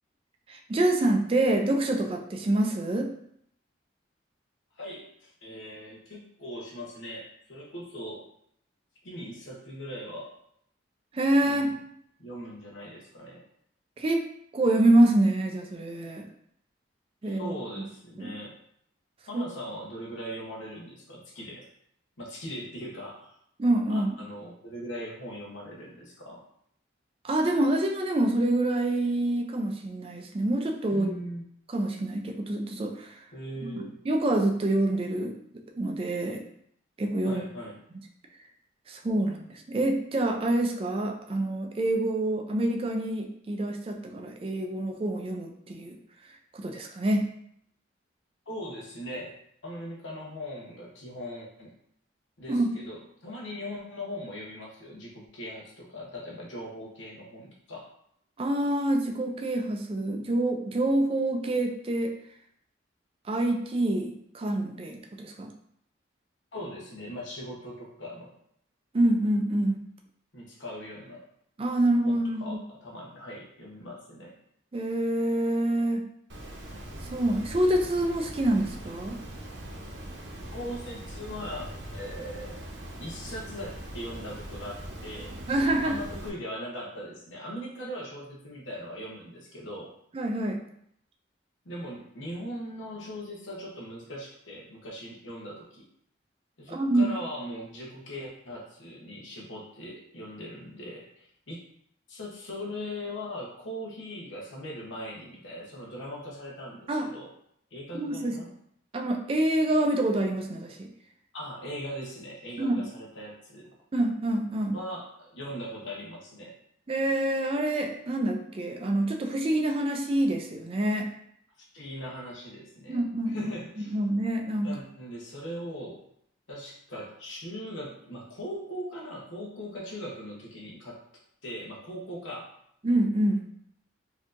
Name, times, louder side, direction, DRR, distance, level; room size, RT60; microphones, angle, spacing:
voice 1, 0.5-3.1 11.1-11.7 14.0-14.2 14.5-16.3 17.2-17.6 18.2-18.3 19.3-19.4 23.6-24.2 27.2-31.1 31.7-33.2 33.6-35.4 35.8-36.4 37.0-37.4 38.9-46.0 46.5-47.3 52.5-52.7 58.4-62.1 63.3-65.5 68.9-69.8 71.6-72.6 74.7-76.0 77.1-79.2 85.5-86.0 90.1-90.6 96.7-97.1 106.9-107.1 107.9-108.3 108.9-110.9 112.6-112.8 113.9-114.8 116.9-121.1 122.9-123.5 123.8-124.7 132.8-133.5, right 1 dB, 30° right, 4 dB, 0.3 m, -26 dB
voice 2, 4.7-8.3 9.0-10.3 11.4-11.7 12.2-13.4 17.2-18.6 19.2-21.7 22.2-23.3 23.9-26.4 30.9-31.4 33.3-34.0 37.2-37.8 48.5-49.3 49.6-51.7 52.4-57.9 66.5-68.3 70.3-71.2 72.1-74.4 80.5-82.6 83.0-89.9 91.6-95.8 96.6-101.6 102.1-107.3 107.7-108.5 111.3-113.7 114.7-116.5 121.7-123.0 123.3-123.9 124.6-126.0 126.5-131.0 131.4-132.5, equal, 80° left, -2 dB, 1.0 m, -40 dB
Water, 76.3-86.3, right 1 dB, 70° right, 0.8 m, -41 dB
4.3 x 2.8 x 2.5 m, 0.70 s
head